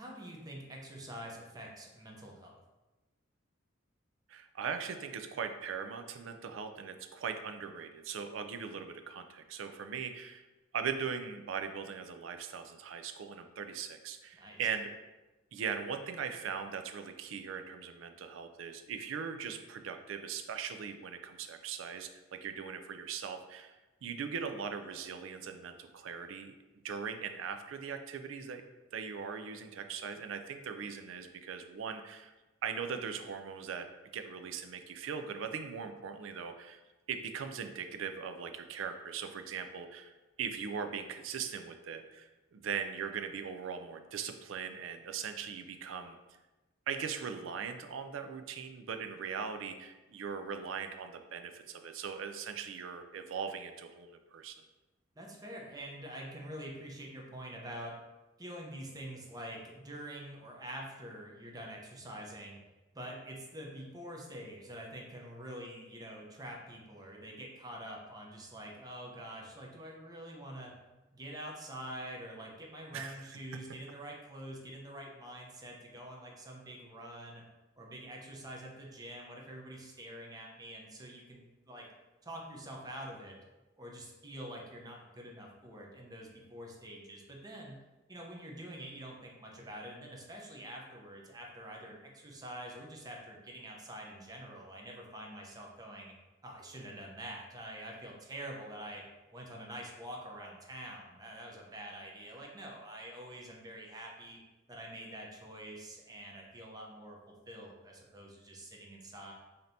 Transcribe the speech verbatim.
How do you think exercise affects mental health? I actually think it's quite paramount to mental health and it's quite underrated. So I'll give you a little bit of context. So for me, I've been doing bodybuilding as a lifestyle since high school and I'm thirty-six. Nice. And yeah, and one thing I found that's really key here in terms of mental health is if you're just productive, especially when it comes to exercise, like you're doing it for yourself, you do get a lot of resilience and mental clarity during and after the activities that, that you are using to exercise. And I think the reason is because one, I know that there's hormones that get released and make you feel good, but I think more importantly though, it becomes indicative of like your character. So for example, if you are being consistent with it, then you're going to be overall more disciplined and essentially you become, I guess, reliant on that routine, but in reality, you're reliant on the benefits of it. So essentially you're evolving into a whole new person. That's fair. And I can really appreciate your point about feeling these things like during or after you're done exercising. But it's the before stage that I think can really, you know, trap people or they get caught up on just like, oh gosh, like, do I really want to get outside or like get my running shoes, get in the right clothes, get in the right mindset to go on like some big run or big exercise at the gym? What if everybody's staring at me? And so you can like talk yourself out of it or just feel like you're not good enough for it in those before stages. But then, you know, when you're doing it, you don't think much about it. And then especially afterwards, after either exercise or just after getting outside in general, I never find myself going, oh, I shouldn't have done that. I, I feel terrible that I went on a nice walk around town. That, that was a bad idea. Like, no, I always am very happy that I made that choice and I feel a lot more fulfilled as opposed to just sitting inside.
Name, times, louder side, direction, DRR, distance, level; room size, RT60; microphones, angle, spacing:
voice 1, 0.0-2.6 14.3-14.6 55.2-58.0 58.4-62.6 62.9-70.7 71.1-77.4 77.8-81.9 82.2-83.3 83.8-87.8 88.1-96.1 96.4-99.0 99.3-104.4 104.7-109.3, right 1 dB, 20° right, -1 dB, 0.6 m, -46 dB
voice 2, 4.3-10.5 10.7-14.9 15.5-26.5 26.8-28.6 28.9-32.3 32.6-33.9 34.1-36.8 37.1-46.2 46.9-54.6 72.9-73.4, right 6 dB, 80° right, 8 dB, 0.4 m, -40 dB
5.1 x 2.8 x 2.6 m, 1.1 s
head